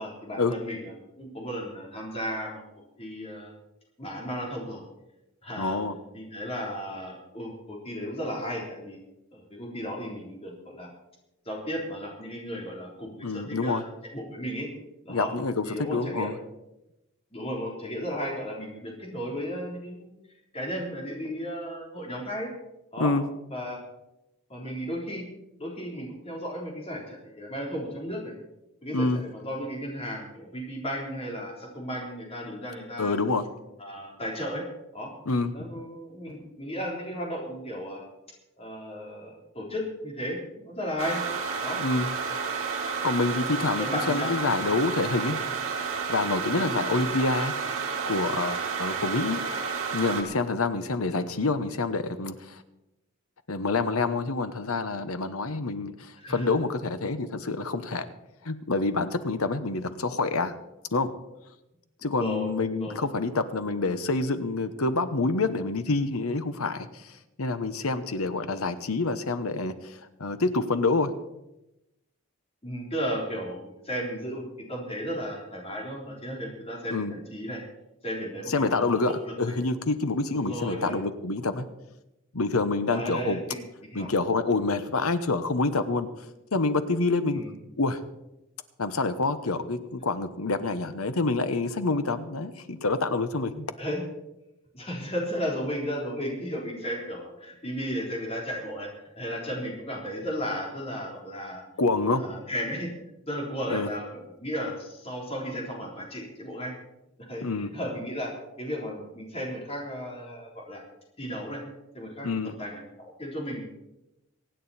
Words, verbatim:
Vâng, thì bản Ừ. thân mình là cũng có một lần, à, tham gia một cuộc thi, ơ, bán marathon rồi. À, Ồ. mình thấy là, ừ, cuộc thi đấy cũng rất là hay, tại vì ở cái cuộc thi đó thì mình được, gọi là, giao tiếp và gặp những cái người, gọi là, cùng cái sở Ừm, thích, đúng rồi. a, chạy bộ với mình ấy. Gặp Đó, những người cùng sở thì nó thích, có một đúng trải nghiệm. không? Ừ. Đúng rồi, một trải nghiệm rất là hay, gọi là, mình được kết nối với, ơ, những cái cá nhân và những cái, ơ, hội nhóm khác ấy. Đó, Ừm. và và mình thì đôi khi đôi khi mình cũng theo dõi mấy cái giải chạy, à, marathon ở trong nước này, mấy cái giải Ừm. chạy mà do những cái ngân hàng kiểu VPBank hay là Sacombank người ta đứng ra người ta, Ừ, đúng rồi. ờ, tài trợ ấy. Đó, Ừm. nó mình mình nghĩ là những cái hoạt động, kiểu, ờ, ờ, tổ chức như thế nó rất là hay. Đó. Ừm. Còn mình thì thi thoảng mình Còn cũng bạn xem thì những sao? cái giải đấu thể hình ấy, và nổi tiếng nhất là giải Olympia ấy, của, ờ, của Mỹ. Nhưng mà mình xem thật ra mình xem để giải trí thôi, mình xem để, ừm, để mlem mlem thôi, chứ còn thật ra là để mà nói mình phấn đấu một cơ thể thế thì thật sự là không thể. Bởi vì bản chất mình đi tập ấy, mình đi tập cho khỏe, đúng không? Chứ Rồi, còn mình rồi. không phải đi tập là mình để xây dựng, ờ, cơ bắp múi miếc để mình đi thi, thì đấy không phải. Nên là mình xem chỉ để, gọi là, giải trí và xem để, ờ, tiếp tục phấn đấu thôi. Ừm, tức là, kiểu, xem thì giữ một cái tâm thế rất là thoải mái, đúng không? Đó chính là việc chúng ta xem để giải Ừm. trí này, xem việc đấy một Xem cách để tạo động nó lực ạ. tốt hơn. Ừ, hình như cái cái mục đích chính của Đúng mình xem để rồi, tạo động lực của mình đi tập ấy. Bình thường mình đang, kiểu, đấy, ồ, mình mình mình, hiểu. kiểu, hôm nay, ôi, mệt vãi chưởng không muốn đi tập luôn. Thế là mình bật ti vi lên mình, Ừm. uầy, làm sao để có, kiểu, cái quả ngực đẹp như này nhỉ? Đấy, thế mình lại xách mông đi tập, đấy, kiểu, nó tạo động lực cho mình. Rất rất rất là giống mình, rất là giống mình. Khi mà mình xem, kiểu, ti vi này, xem người ta chạy bộ này, thế là chân mình cũng cảm thấy rất là rất là, gọi là, Cuồng, đúng không? ờ, thèm ấy, rất là cua này, Ừ. và mình nghĩ là sau sau khi xem xong là phải chạy chạy bộ ngay. Đấy, Ừm. ờ, mình nghĩ là cái việc mà mình xem người khác, ơ, gọi là, thi đấu này, xem người khác tập Ừm. tành này, nó khiến cho mình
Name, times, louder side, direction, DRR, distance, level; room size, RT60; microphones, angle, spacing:
voice 1, 0.0-2.6 3.0-3.5 4.0-4.8 5.4-5.8 6.1-9.0 9.3-10.9 11.5-14.7 15.0-15.3 15.6-16.3 17.3-20.1 20.5-22.5 22.9-23.1 23.5-23.8 24.5-25.2 25.6-28.3 28.8-33.2 33.8-34.7 34.9-35.1 35.5-38.0 38.6-41.2 41.6-42.0 43.8-44.3 46.5-46.8 56.2-56.6 62.0-63.0 72.6-77.6 78.0-79.3 80.3-81.0 82.9-84.1 87.3-87.5 93.8-94.0 94.7-98.9 99.1-101.6 102.1-102.9 103.3-106.7 107.3-108.3 108.6-110.8 111.2-111.6 111.9-112.3 112.6-113.6, equal, 30° left, -2 dB, 3.7 m, -34 dB
voice 2, 5.6-5.9 13.2-13.8 15.1-15.7 15.9-16.4 23.0-23.2 28.9-29.2 33.0-33.4 35.3-35.5 41.8-42.1 43.0-45.4 46.1-47.5 48.0-49.4 49.9-52.6 53.5-58.1 58.4-60.5 60.9-61.1 62.0-67.1 67.4-71.1 76.9-77.1 78.5-79.1 79.4-81.7 82.3-83.4 83.9-86.1 86.5-87.4 87.8-88.0 88.8-93.7 101.8-102.2 103.7-103.9 107.4-107.7 112.2-112.5, left 3 dB, 85° left, 11 dB, 1.1 m, -27 dB
sound 1, 41.0-50.2, right 5 dB, 80° right, 2.5 m, -31 dB
24.0 x 9.2 x 4.3 m, 0.92 s
head